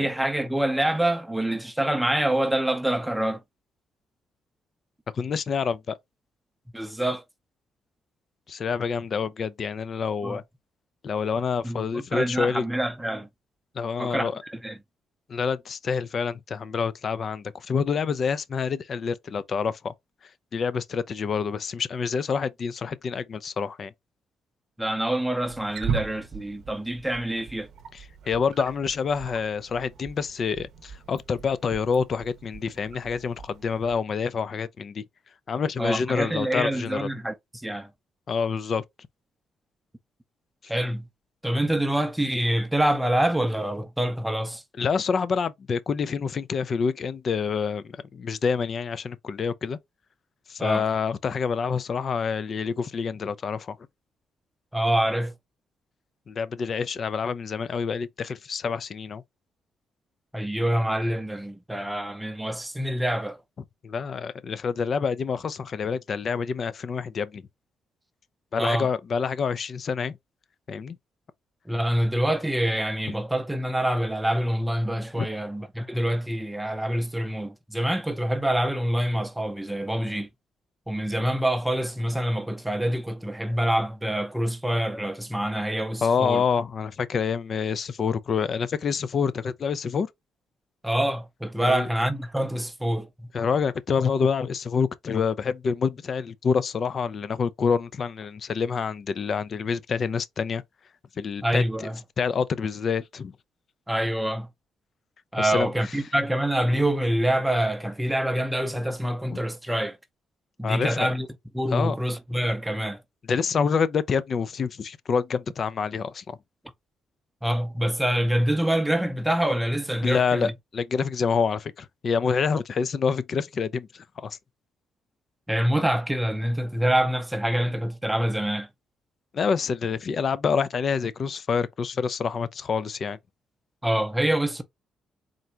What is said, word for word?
اي حاجه جوه اللعبه واللي تشتغل معايا هو ده اللي افضل اكرره. ما كناش نعرف بقى. بالظبط. بس لعبة جامدة أوي بجد، يعني أنا لو آه. لو لو أنا فضيت بفكر فضيت ان انا شوية لك احملها فعلا. لو أنا بفكر لو احملها تاني. لا لا تستاهل فعلا تحملها وتلعبها عندك. وفي برضه لعبة زيها اسمها ريد أليرت لو تعرفها، دي لعبة استراتيجي برضه، بس مش مش زي صلاح الدين. صلاح الدين أجمل الصراحة يعني. لا انا اول مره اسمع عن الليد اليرت دي. طب دي بتعمل ايه فيها؟ هي برضه عاملة شبه آه، صلاح الدين، بس آه، أكتر بقى طيارات وحاجات من دي، فاهمني؟ حاجات متقدمة بقى ومدافع وحاجات من دي، عاملة شبه اه حاجات جنرال لو اللي هي تعرف الزمن جنرال. الحديث يعني. اه بالظبط. حلو. طب انت دلوقتي بتلعب العاب ولا بطلت خلاص؟ لا الصراحة بلعب كل فين وفين كده في الويك اند، آه، مش دايما يعني عشان الكلية وكده. اه. فاكتر حاجه بلعبها الصراحه ليج اوف ليجند لو تعرفها. اه عارف. اللعبه دي لعبتش، انا بلعبها من زمان قوي، بقى لي داخل في السبع سنين اهو. ايوه يا معلم، ده انت من مؤسسين اللعبه. لا اللي خلت اللعبه قديمه خاصه، خلي بالك ده اللعبه دي من ألفين وواحد يا ابني، بقى لها حاجه اه. بقى لها حاجه و20 سنه اهي، فاهمني؟ لا انا دلوقتي يعني بطلت ان انا العب الالعاب الاونلاين بقى شويه. بحب دلوقتي العاب الستوري مود. زمان كنت بحب العاب الاونلاين مع اصحابي زي بابجي. ومن زمان بقى خالص مثلا لما كنت في اعدادي كنت بحب العب كروس فاير لو تسمع عنها، هي واس اه فور. اه انا فاكر ايام اس فور وكرو... انا فاكر اس فور. انت كنت بتلعب اس فور؟ اه كنت بلعب، كان عندي اكونت اس فور. يا راجل انا كنت برضه بلعب اس فور، وكنت ب- بحب المود بتاع الكوره الصراحه، اللي ناخد الكوره ونطلع نسلمها عند ال... عند البيز بتاعت الناس التانية، في ال... بتاعت ايوه. بتاع القطر بالذات. ايوه. بس آه انا وكان في بقى كمان قبليهم اللعبه، كان في لعبه جامده قوي ساعتها اسمها كونتر سترايك. دي كانت عارفها. قبل سبور اه وكروس فاير كمان. ده لسه موجود لغايه دلوقتي يا ابني، وفي في بطولات جامده بتتعمل عليها اصلا. اه بس جددوا بقى الجرافيك بتاعها ولا لسه الجرافيك لا لا القديم؟ لا الجرافيك زي ما هو على فكره، هي متعتها بتحس ان هو في الجرافيك القديم بتاعها اصلا. هي المتعه في كده ان انت تلعب نفس الحاجه اللي انت كنت بتلعبها زمان. لا بس اللي في العاب بقى راحت عليها زي كروس فاير. كروس فاير الصراحه ماتت خالص يعني. اه هي بس.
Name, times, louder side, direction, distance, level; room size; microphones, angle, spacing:
voice 1, 0.0-3.4 6.7-7.2 10.2-10.4 11.6-13.3 14.0-14.7 24.8-27.7 35.8-37.3 37.6-37.9 40.7-41.1 41.4-44.6 50.6-50.8 54.7-55.3 60.3-63.4 68.6-68.9 71.7-80.3 80.9-86.4 90.8-93.1 101.4-102.0 103.9-104.5 105.3-110.0 110.6-111.3 111.5-113.0 117.4-120.5 125.5-128.7 133.8-134.6, right 1 dB, 5° right, 0.6 m, -26 dB
voice 2, 5.1-6.0 8.5-10.4 11.0-12.6 13.7-14.4 15.3-19.9 20.5-23.9 27.9-35.0 35.5-37.1 38.3-38.8 44.8-49.8 50.5-53.8 56.3-59.2 63.8-67.4 68.5-70.2 70.7-71.0 75.2-75.3 86.0-90.1 91.6-91.9 93.3-100.6 101.2-101.6 102.2-103.3 105.4-105.7 109.3-109.4 110.6-111.1 111.7-112.0 113.3-116.4 120.0-124.4 129.3-133.2, left 6 dB, 50° left, 0.4 m, -27 dB
Wild animals, 25.4-33.9, right 7 dB, 70° right, 0.7 m, -38 dB
3.8 x 2.2 x 4.3 m
cardioid pair, 90°, 0 cm